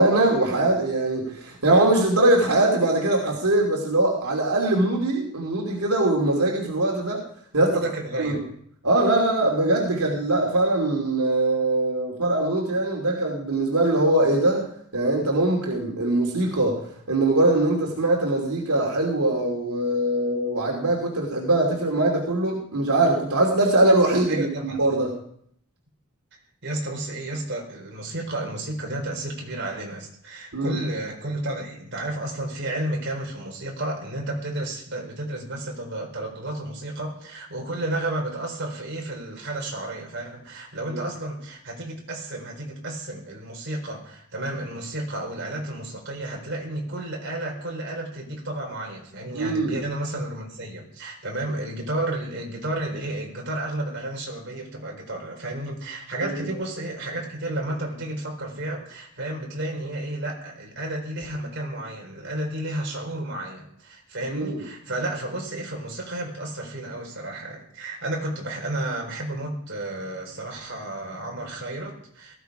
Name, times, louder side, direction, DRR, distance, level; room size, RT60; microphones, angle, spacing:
voice 1, 0.0-7.2 7.5-7.8 8.2-8.3 8.8-25.1 30.5-30.8 40.9-41.0 49.3-49.7 56.2-56.4 64.3-64.6, right 2 dB, 85° right, 0 dB, 2.7 m, -22 dB
voice 2, 7.7-8.4 24.3-24.8 26.3-72.3, right 1 dB, 50° right, 0 dB, 4.3 m, -32 dB
18.0 x 14.5 x 4.9 m, 0.66 s
head